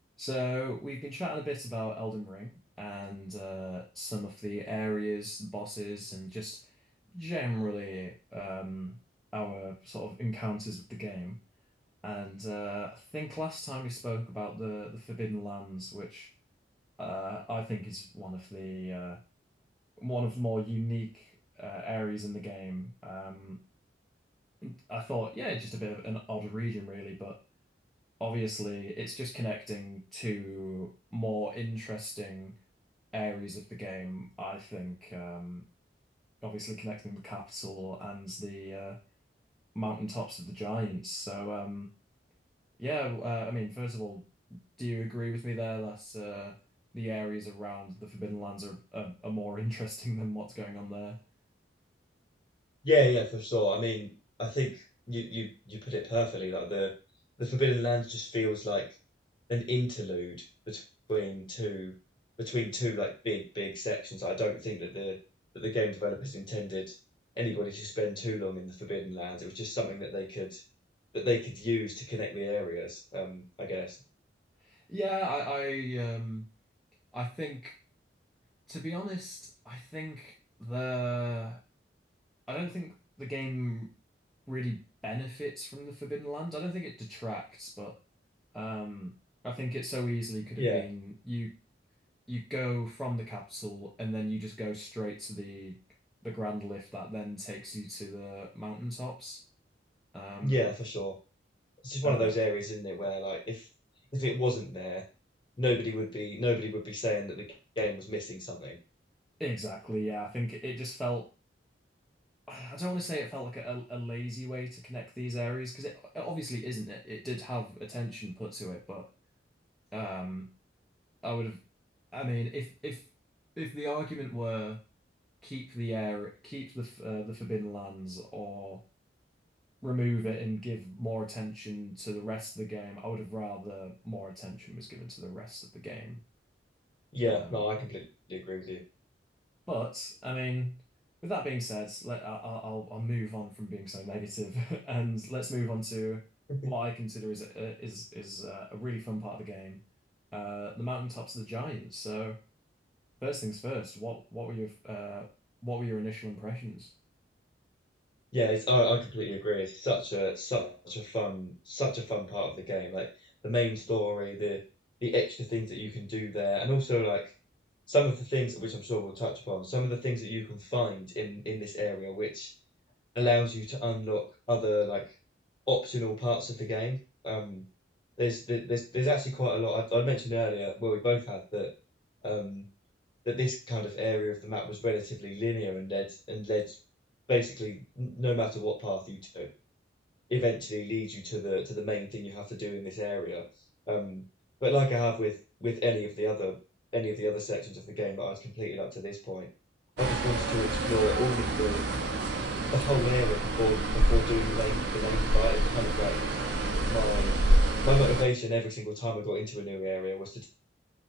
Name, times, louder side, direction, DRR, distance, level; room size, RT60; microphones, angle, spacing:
voice 1, 0.2-6.6 7.1-9.0 9.3-11.4 12.0-16.3 17.0-19.2 20.0-23.6 24.6-27.4 28.2-32.5 33.1-35.6 36.4-39.0 39.8-41.9 42.8-44.2 44.5-46.6 46.9-51.2 74.7-76.5 77.1-77.7 78.7-79.4 79.6-81.6 82.5-83.9 84.5-87.9 88.5-89.1 89.4-91.5 92.3-95.8 96.2-99.4 100.1-100.7 102.0-102.4 109.4-111.3 112.5-119.1 119.9-120.5 121.2-121.6 122.1-123.0 123.6-124.8 125.4-128.8 129.8-136.2 137.3-137.6 139.7-140.8 141.2-146.2 146.6-149.8 150.3-152.4 153.2-155.3 155.6-156.9, equal, ahead, -5 dB, 0.4 m, -37 dB
voice 2, 52.8-54.1 54.4-56.9 57.4-58.8 59.5-60.4 60.7-60.8 61.1-61.9 62.4-65.2 65.5-66.8 67.4-70.6 71.1-73.9 90.6-90.8 100.4-101.1 101.8-103.6 104.1-105.0 105.6-107.4 107.8-108.7 137.1-138.0 138.3-138.8 146.5-146.7 158.3-163.1 163.4-164.6 165.0-167.2 167.9-172.5 173.1-174.2 174.5-175.0 175.7-177.0 177.2-177.6 178.2-181.7 182.2-182.6 183.3-186.6 187.3-189.5 190.3-193.4 193.9-194.2 194.6-195.3 195.6-196.6 196.9-199.5 200.0-201.8 202.5-203.8 204.1-206.2 206.9-207.3 207.8-210.4, left 1 dB, 25° left, -1 dB, 0.8 m, -31 dB
sound 1, 200.0-208.2, right 1 dB, 65° right, 0.4 m, -27 dB
2.8 x 2.1 x 2.8 m, 0.32 s
head